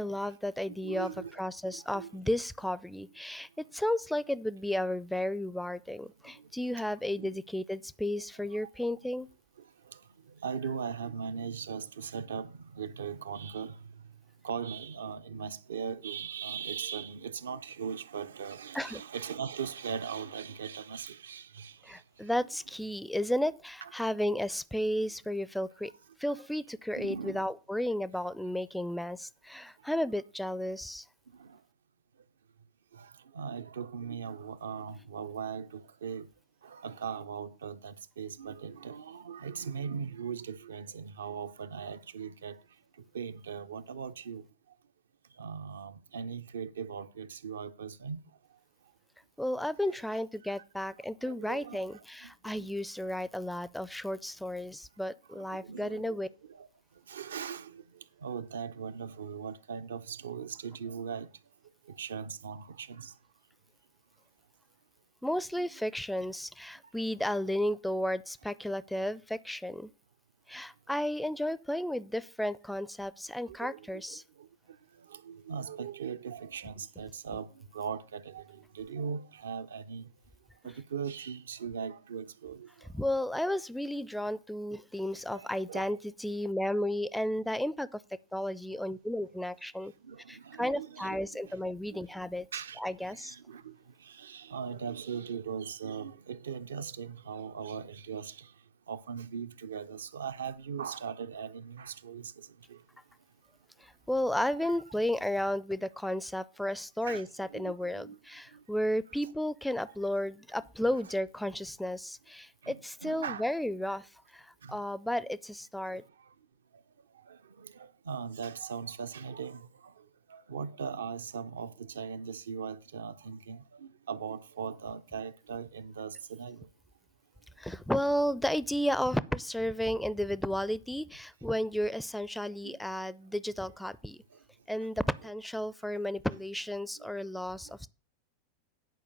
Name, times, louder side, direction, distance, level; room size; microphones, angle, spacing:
voice 1, 0.0-1.1 1.4-9.3 18.7-19.0 21.8-25.9 26.2-31.1 49.4-56.3 65.2-69.9 70.5-74.2 82.9-88.0 88.3-89.9 90.3-92.5 92.8-93.4 103.8-116.0 127.6-134.2 134.7-137.9, left 1 dB, ahead, 0.5 m, -33 dB
voice 2, 0.8-1.3 1.7-2.1 6.4-6.5 7.2-7.4 10.4-13.8 14.4-21.7 23.8-23.9 26.9-27.4 31.4-31.5 33.0-33.1 33.3-36.3 36.6-42.6 43.1-44.4 45.4-48.2 51.2-51.8 52.6-52.7 55.3-56.2 56.6-56.7 57.1-57.8 58.2-61.3 61.9-63.1 65.6-65.7 73.5-74.2 75.1-77.5 77.7-80.0 80.6-82.7 85.3-85.9 90.0-91.2 91.5-91.6 91.9-92.0 92.5-92.8 93.1-93.7 94.1-98.4 98.9-102.8 104.6-104.7 107.1-108.2 108.5-108.6 109.2-109.3 112.6-113.4 114.6-114.8 117.3-119.7 120.3-126.7 132.6-132.8 137.0-137.1, right 6 dB, 65° right, 0.6 m, -39 dB
9.5 x 5.0 x 6.6 m
figure-of-eight pair, 90°, 0 cm